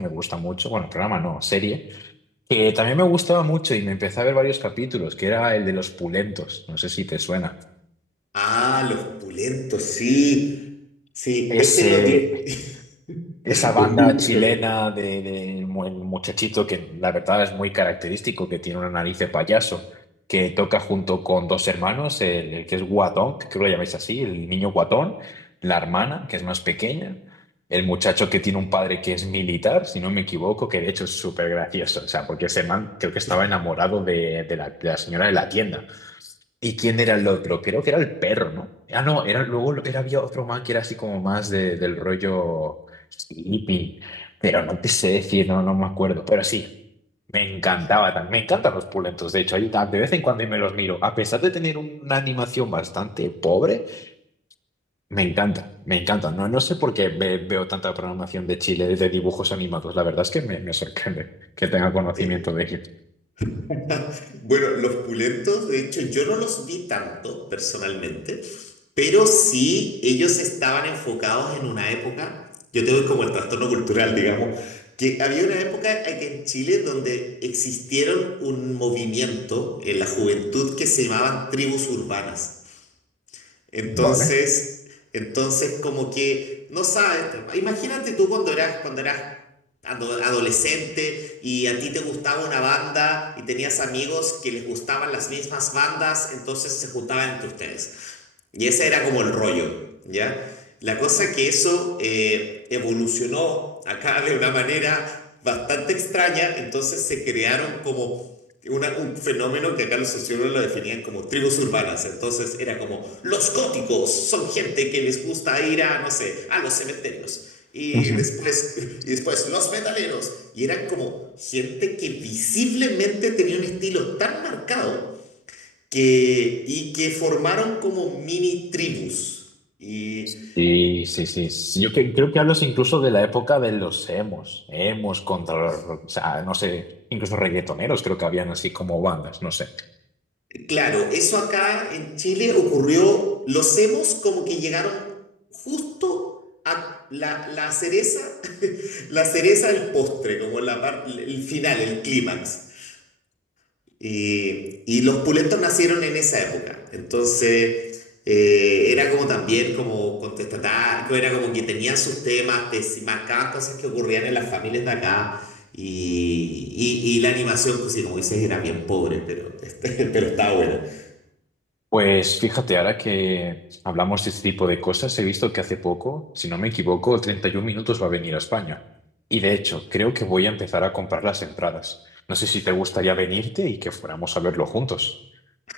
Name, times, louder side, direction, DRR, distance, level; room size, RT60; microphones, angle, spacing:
voice 1, 0.0-2.1 2.5-7.5 11.5-12.2 13.4-19.8 20.3-27.2 27.7-36.3 36.6-43.0 43.3-46.7 47.3-54.1 55.1-61.3 61.6-62.8 83.9-84.3 117.9-118.3 130.3-136.8 137.1-139.7 171.9-173.6 173.8-178.8 179.3-182.0 182.3-185.2, left 1 dB, 15° left, 13 dB, 1.2 m, -22 dB
voice 2, 8.3-10.5 11.2-12.8 13.1-13.2 13.5-14.6 33.3-33.4 62.2-62.3 63.4-68.7 69.0-72.4 72.7-82.5 83.3-83.4 83.7-84.6 85.1-89.3 89.8-98.2 98.5-99.8 100.1-105.2 105.4-108.2 108.6-117.4 117.7-125.0 125.5-129.4 129.8-130.5 140.7-145.1 145.7-146.3 146.6-153.0 154.0-171.1, left 2 dB, 35° left, 5 dB, 4.0 m, -22 dB
23.5 x 19.0 x 9.8 m, 0.72 s
head